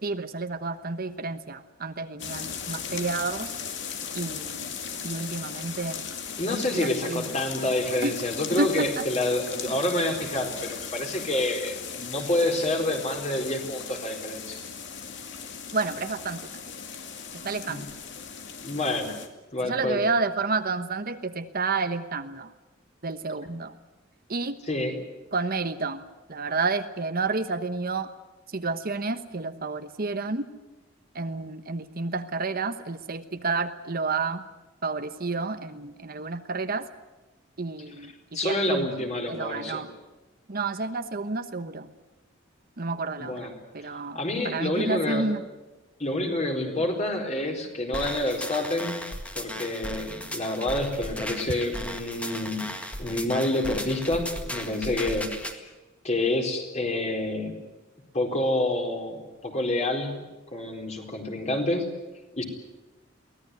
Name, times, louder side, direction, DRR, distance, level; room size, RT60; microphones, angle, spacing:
voice 1, 0.0-3.5 4.1-4.8 5.0-6.1 6.7-7.4 8.0-8.1 8.6-9.1 15.7-16.4 17.4-17.9 19.6-22.5 23.0-23.7 24.3-24.6 25.3-28.1 28.5-30.5 31.1-34.4 34.8-36.9 37.6-38.9 39.3-39.9 40.5-41.9 42.8-45.4, right 3 dB, 50° right, 9 dB, 1.2 m, -30 dB
sound 1, 2.2-19.3, left 6 dB, 65° left, 2.4 m, -37 dB
voice 2, 6.4-14.6 17.7-17.8 18.6-19.2 19.5-20.1 24.7-25.0 38.3-39.9 43.2-43.5 44.1-45.3 46.0-49.0 49.3-52.7 53.0-55.7 56.0-57.6 58.1-60.2 60.5-61.9 62.4-62.5, left 1 dB, 35° left, 2 dB, 4.3 m, -28 dB
sound 2, 47.9-55.6, equal, 5° left, 1.9 m, -36 dB
23.5 x 17.5 x 9.5 m, 1.1 s
head